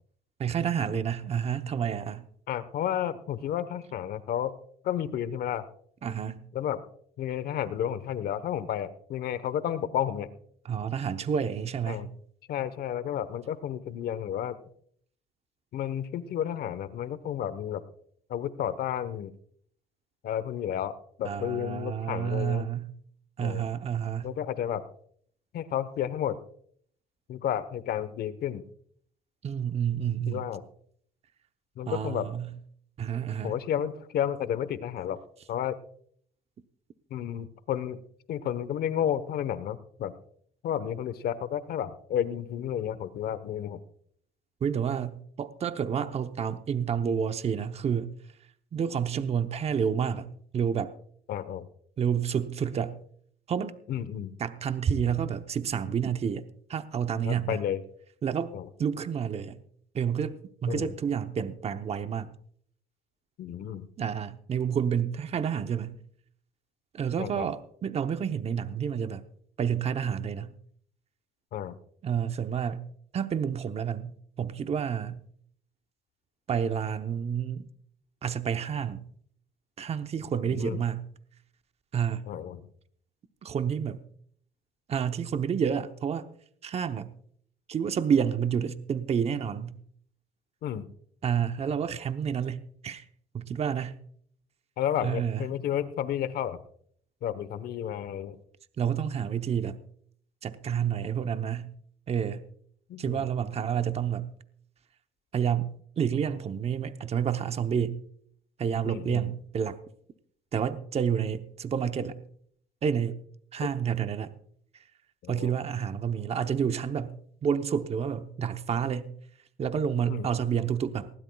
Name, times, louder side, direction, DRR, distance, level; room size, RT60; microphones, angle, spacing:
voice 1, 0.4-2.2 6.0-6.4 10.7-12.1 21.2-22.9 23.4-24.3 29.4-30.5 31.9-32.5 33.0-33.6 44.6-48.1 48.7-50.3 50.5-50.9 52.0-53.0 53.5-53.8 54.4-56.4 56.7-57.6 58.2-58.5 58.8-59.6 59.9-62.3 64.0-66.0 66.9-69.2 69.6-70.5 72.0-72.8 73.1-74.1 74.4-75.2 76.5-77.7 78.2-79.0 79.8-81.1 81.9-82.3 83.4-84.0 84.9-86.3 86.6-87.1 87.7-89.8 91.2-93.0 93.3-94.0 95.0-95.4 98.8-99.8 100.4-101.7 102.1-102.4 103.0-104.3 105.3-108.0 108.6-109.8 110.5-112.2 112.8-113.2 113.5-114.3 115.3-117.1 117.4-119.1 119.6-121.1, right 7 dB, 40° right, 9 dB, 0.8 m, -29 dB
voice 2, 2.5-4.5 4.8-5.6 6.5-6.8 7.2-10.3 11.9-12.1 12.5-14.6 15.7-17.8 18.3-19.3 20.2-22.7 23.4-23.6 24.2-24.8 25.5-26.4 27.3-28.6 30.3-30.6 31.8-32.3 33.4-35.2 35.5-35.8 37.1-38.0 38.3-40.2 40.6-43.8 51.3-51.7 53.9-54.3 57.2-57.8 58.5-58.7 60.7-60.9 63.4-63.9 67.2-67.5 71.5-71.8 80.4-80.8 82.3-82.6 90.6-90.9 94.8-96.6 97.2-98.4 102.9-103.2 108.8-109.3 113.6-113.7 115.2-115.5 120.1-120.3, left 10 dB, 65° left, 15 dB, 1.0 m, -31 dB
19.0 x 17.0 x 2.3 m, 0.62 s
cardioid pair, 110°, 17 cm